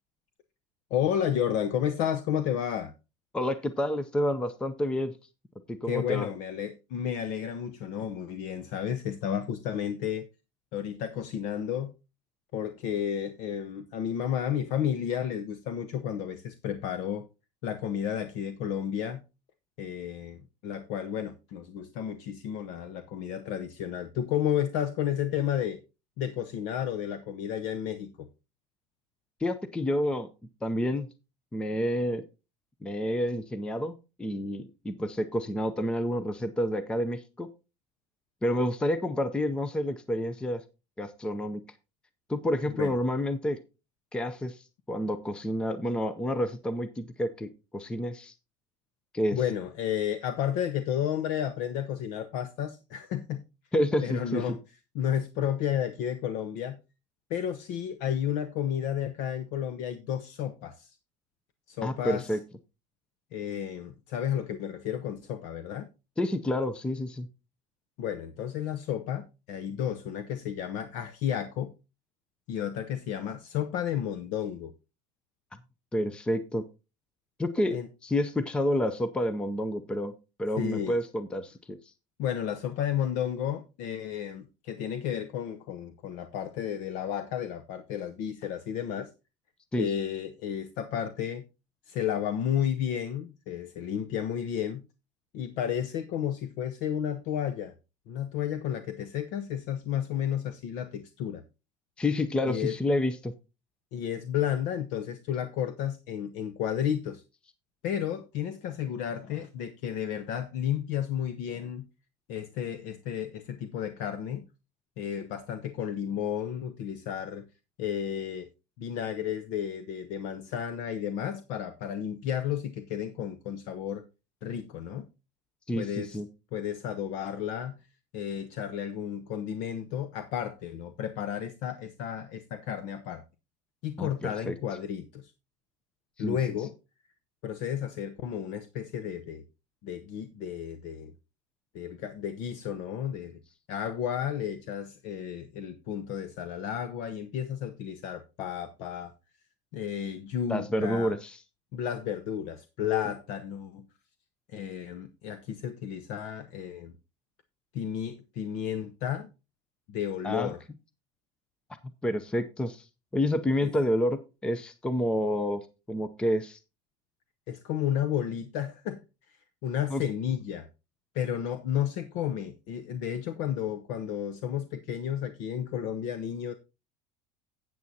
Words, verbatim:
Hola Jordan, ¿cómo estás? ¿Cómo te va? Hola, ¿qué tal, Esteban? Bastante bien. ¿A ti Qué cómo te bueno, va? me ale- me alegra mucho, ¿no? Muy bien, ¿sabes? Estaba justamente ahorita cocinando porque em, a mi mamá, a mi familia les gusta mucho cuando a veces preparo la comida de aquí de Colombia, eh, la cual, bueno, nos gusta muchísimo la, la comida tradicional. ¿Tú cómo estás con ese tema de, de cocinar o de la comida allá en México? Fíjate que yo también me he, me he ingeniado y, y pues he cocinado también algunas recetas de acá de México, pero me gustaría compartir, no sé, la experiencia gastronómica. Tú, por ejemplo, Bueno. normalmente, ¿qué haces cuando cocinas? Bueno, una receta muy típica que cocines, ¿qué es? Bueno, eh, aparte de que todo hombre aprende a cocinar pastas, pero no, no es propia de aquí de Colombia, pero sí hay una comida de acá en Colombia, hay dos sopas. Ah, Sopas, perfecto. eh, ¿sabes a lo que me refiero con sopa, verdad? Sí, sí, claro, sí, sí, sí. Bueno, entonces la sopa, hay dos, una que se llama ajiaco y otra que se llama sopa de mondongo. Perfecto. Creo que En- sí he escuchado la sopa de mondongo, pero, pero me puedes sí. contar si quieres. Bueno, la sopa de mondongo, eh, que tiene que ver con, con- con la parte de, de la vaca, de la parte de las vísceras y demás, Sí, eh, esta parte se lava muy bien, se, se limpia muy bien y parece como si fuese una toalla, una toalla con la que te secas, esa es más o menos así la textura. sí, sí, claro, Y sí, sí es, la he visto. y es blanda, entonces tú la cortas en, en cuadritos. Pero tienes que asegurarte de que de verdad limpias muy bien este, este, este tipo de carne, eh, bastante con limón, utilizar eh, vinagres de, de- de manzana y demás para, para limpiarlos y que queden con, con sabor rico, ¿no? Sí, sí, Puedes, sí. puedes adobarla, eh, echarle algún condimento aparte, ¿no? Preparar esta, esta, esta carne aparte y Ah, cortada en perfecto. cuadritos. Sí, sí, sí. Luego procedes a hacer como una especie de, de, de, gui- de, de, de ga- de guiso, ¿no? De agua, le echas eh, el punto de sal al agua y empiezas a utilizar papa, eh, Las yuca, verduras. las verduras, plátano. eh, y aquí se utiliza eh, pimi- pimienta de Ah, ok. olor. Ah, perfecto. Oye, esa pimienta de Es, olor es como, como qué es. es como una bolita, una Ok. semilla, pero no, no se come. Eh, De hecho, cuando, cuando somos pequeños aquí en Colombia, niños,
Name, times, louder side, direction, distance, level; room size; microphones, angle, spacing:
voice 1, 0.9-2.9 5.9-10.3 10.7-11.9 12.5-17.3 17.6-19.2 19.8-25.8 26.2-28.3 42.8-42.9 49.3-53.4 54.0-54.6 54.9-56.8 57.3-61.0 61.7-62.4 63.3-65.9 68.0-71.7 72.5-74.7 77.7-77.9 80.6-81.0 82.2-89.1 89.8-91.4 91.9-94.8 95.3-97.7 98.1-101.4 102.4-102.8 103.9-107.2 107.8-111.9 112.3-114.5 115.0-117.5 117.8-118.5 118.8-124.0 124.4-125.1 125.8-126.2 126.5-127.8 128.1-133.2 133.8-135.3 136.2-136.7 137.4-139.4 139.8-141.1 141.7-143.4 143.7-149.1 149.7-151.1 151.7-153.9 154.5-156.9 157.7-159.3 159.9-160.6 163.6-163.7 167.5-169.0 169.3-169.4 169.6-170.7 171.1-176.5, left 9 dB, 55° left, 0.7 m, -32 dB
voice 2, 3.3-5.1 5.7-6.3 29.4-30.3 30.6-31.1 31.5-32.2 32.8-37.5 38.4-40.6 41.0-41.6 42.3-43.6 44.1-44.6 44.9-48.3 49.1-49.4 53.7-54.5 61.8-62.4 66.2-67.3 75.9-76.6 77.4-80.1 80.4-81.8 89.7-89.9 102.0-103.3 125.7-126.3 134.0-134.1 134.5-134.6 136.2-136.4 150.5-151.4 160.2-160.5 162.0-162.8 163.1-166.6 169.9-170.0, left 1 dB, 5° left, 0.5 m, -29 dB
12.0 x 8.6 x 2.7 m
cardioid pair, 160°, 15 cm